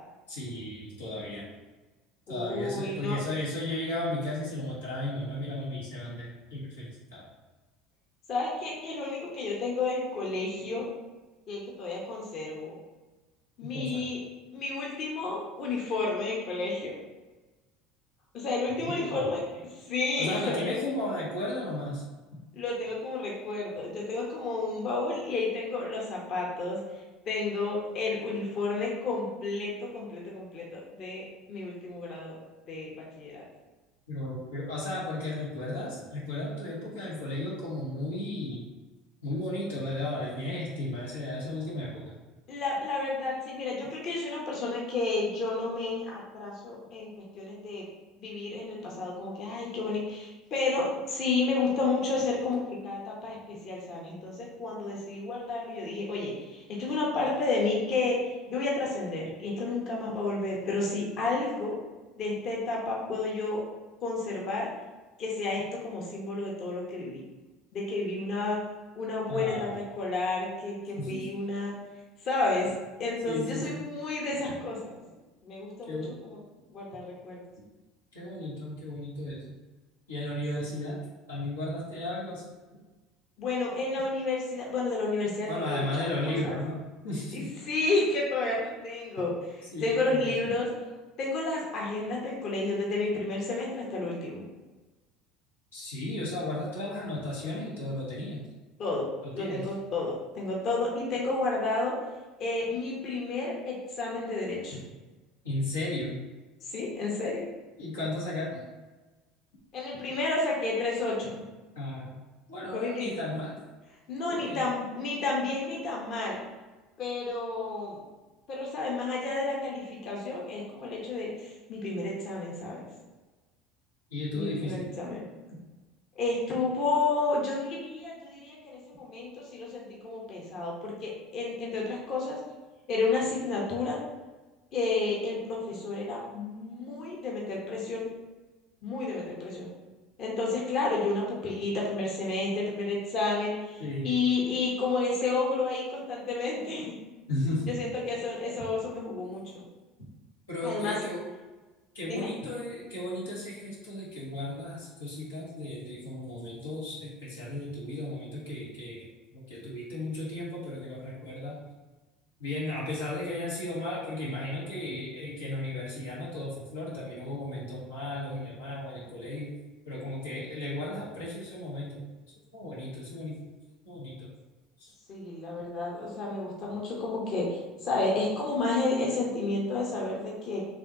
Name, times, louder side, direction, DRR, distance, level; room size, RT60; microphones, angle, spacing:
voice 1, 0.3-1.4 2.3-7.2 13.6-14.0 18.7-19.3 20.2-22.0 34.1-38.6 39.2-42.1 69.3-69.8 71.0-71.2 73.2-73.8 75.9-76.1 78.1-79.5 80.1-81.0 81.3-82.4 85.5-86.8 87.0-87.5 89.7-90.3 95.7-98.4 99.2-99.7 105.4-106.2 107.8-108.6 111.7-112.2 112.5-113.5 114.3-114.6 124.1-124.8 143.8-144.3 147.3-147.7 150.5-151.2 151.9-159.1 159.3-161.6 162.4-169.5 169.9-172.0 172.5-173.4 173.8-174.3 174.8-174.9, left 1 dB, 90° left, -6 dB, 1.2 m, -35 dB
voice 2, 2.3-3.2 8.3-10.9 11.5-12.8 13.6-14.2 14.5-16.9 18.3-19.4 19.8-20.8 22.6-32.4 32.7-33.4 42.5-47.8 48.1-61.8 62.2-63.6 64.0-64.7 65.2-67.2 67.7-68.6 68.9-71.7 72.2-72.7 73.0-75.0 75.4-76.4 76.7-77.4 83.4-86.5 87.3-90.7 91.2-94.4 98.8-99.1 99.3-101.9 102.4-104.8 106.6-107.4 109.7-111.4 112.7-113.2 114.1-116.4 117.0-118.0 118.5-122.8 124.3-125.2 126.1-132.4 132.9-134.0 134.7-138.1 138.8-139.7 140.2-146.9 147.7-149.6 150.6-151.0 152.1-152.3 175.1-180.6, left 3 dB, 50° left, -3 dB, 1.0 m, -31 dB
4.6 x 3.0 x 2.8 m, 1.2 s
hypercardioid pair, 75°, 0 cm